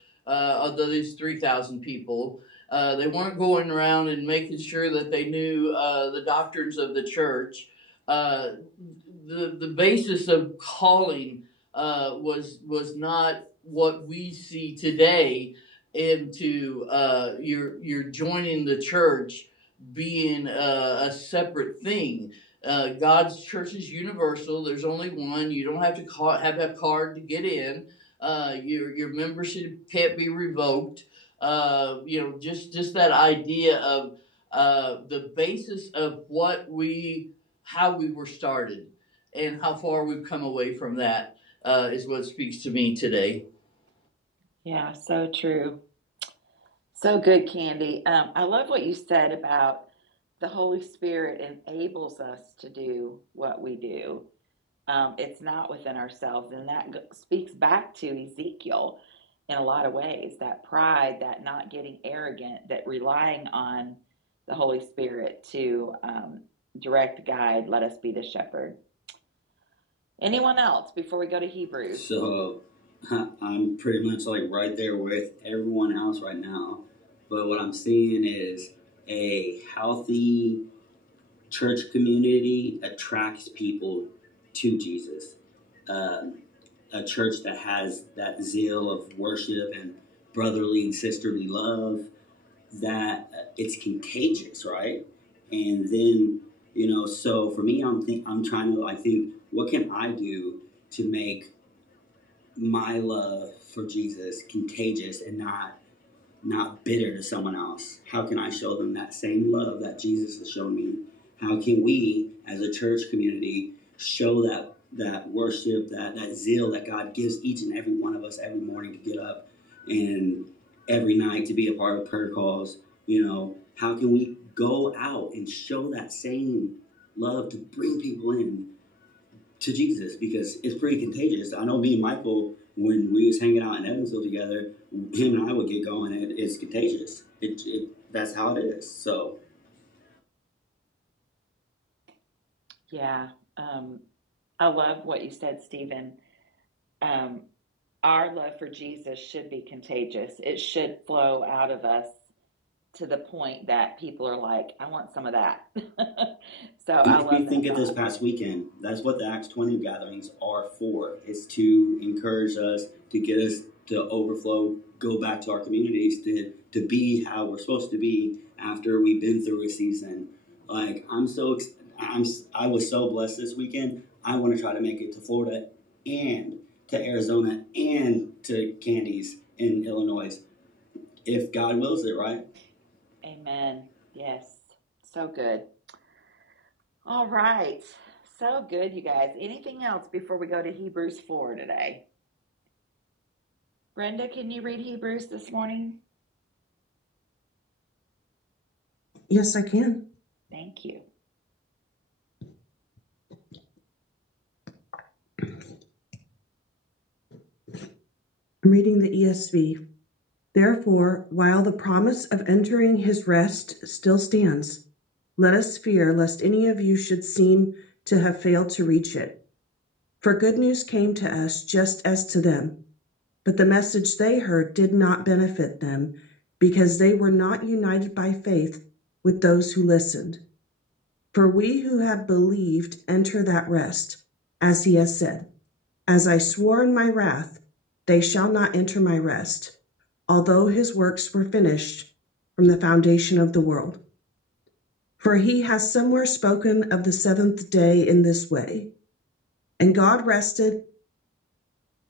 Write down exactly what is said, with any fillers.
uh, of these three thousand people. Uh, they weren't going around and making sure that they knew uh, the doctrines of the church. Uh, the the basis of calling uh, was was not what we see today into uh, you're you're joining the church being a, a separate thing. Uh, God's church is universal. There's only one. You don't have to call, have a card to get in. Uh, your your membership can't be revoked. Uh, you know, just just that idea of uh, the basis of what we, how we were started, and how far we've come away from that uh, is what speaks to me today. Yeah, so true. So good, Candy. Um, I love what you said about the Holy Spirit enables us to do what we do. Um, it's not within ourselves. And that speaks back to Ezekiel in a lot of ways. That pride, that not getting arrogant, that relying on the Holy Spirit to um, direct, guide, let us be the shepherd. Anyone else before we go to Hebrews? So I'm pretty much like right there with everyone else right now. But what I'm seeing is a healthy church community attracts people to Jesus. Um, a church that has that zeal of worship and brotherly and sisterly love, that it's contagious, right? And then, you know, so for me, I'm think I'm trying to, I think, what can I do to make my love for Jesus contagious and not not bitter to someone else? How can I show them that same love that Jesus has shown me? How can we, as a church community, show that that worship, that, that zeal that God gives each and every one of us every morning to get up and every night to be a part of prayer calls? You know, how can we go out and show that same love to bring people in to Jesus? Because it's pretty contagious. I know me and Michael, when we was hanging out in Evansville together, him and I would get going, and it's contagious. It, it that's how it is. So, yeah, um, I love what you said, Stephen. Um, our love for Jesus should be contagious. It should flow out of us to the point that people are like, I want some of that. So I love that. Think of this past weekend. That's what the Acts twenty gatherings are for. It's to encourage us, to get us to overflow, go back to our communities, to, to be how we're supposed to be after we've been through a season. Like, I'm so, I'm, I was so blessed this weekend. I want to try to make it to Florida and to Arizona and to Candy's in Illinois, if God wills it, right? Amen. Yes. So good. All right. So good, you guys. Anything else before we go to Hebrews four today? Brenda, can you read Hebrews this morning? Yes, I can. Thank you. I'm reading the E S V. Therefore, while the promise of entering his rest still stands, let us fear lest any of you should seem to have failed to reach it. For good news came to us just as to them, but the message they heard did not benefit them because they were not united by faith with those who listened. For we who have believed enter that rest, as he has said, as I swore in my wrath, they shall not enter my rest, although his works were finished from the foundation of the world. For he has somewhere spoken of the seventh day in this way, and God rested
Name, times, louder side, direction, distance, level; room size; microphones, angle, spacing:
voice 1, 0.3-7.6 8.1-11.4 11.7-13.4 13.6-15.5 15.9-19.4 19.8-22.3 22.6-27.8 28.2-30.9 31.4-34.1 34.5-37.2 37.7-38.8 39.3-41.2 41.6-43.4, equal, 30° left, 2.5 m, -25 dB
voice 2, 44.7-45.8 46.2-46.3 47.0-49.8 50.4-54.2 54.9-57.0 57.3-58.9 59.5-63.9 64.5-66.4 66.8-68.7 70.2-72.0 142.9-144.0 144.6-146.1 147.0-147.4 148.0-152.1 152.9-157.4 157.7-157.9 183.2-183.8 184.1-184.4 185.1-185.6 187.1-188.1 188.4-192.0 194.0-195.9 200.5-201.0, right 3 dB, 65° right, 0.8 m, -27 dB
voice 3, 71.9-72.5 73.0-76.8 77.3-78.7 79.1-80.6 81.5-84.1 84.5-85.3 85.9-86.4 86.9-89.9 90.3-92.0 92.7-95.0 95.5-96.3 96.7-99.2 99.5-100.5 100.9-101.4 102.6-105.7 106.4-111.0 111.4-113.6 114.0-114.6 114.9-119.4 119.7-120.4 120.8-122.7 123.1-123.5 123.8-124.3 124.6-126.7 127.2-128.6 129.6-132.4 132.8-134.6 134.9-137.8 138.1-139.3 157.0-164.7 165.0-166.5 166.7-168.3 168.6-170.2 170.7-173.9 174.2-175.6 176.1-176.5 176.9-180.4 181.3-182.4, left 1 dB, 45° left, 2.4 m, -26 dB
voice 4, 199.3-200.0 205.4-205.8 207.7-207.9 208.6-209.8 210.5-214.8 215.4-217.7 218.1-219.3 220.2-222.7 223.6-226.1 226.6-228.7 229.2-230.4 231.3-234.1 234.6-235.4 236.1-237.4 238.1-239.7 240.3-242.0 242.6-244.0 245.2-248.8 249.8-250.7, left 1 dB, 65° left, 1.0 m, -21 dB
14.0 x 5.4 x 4.1 m
head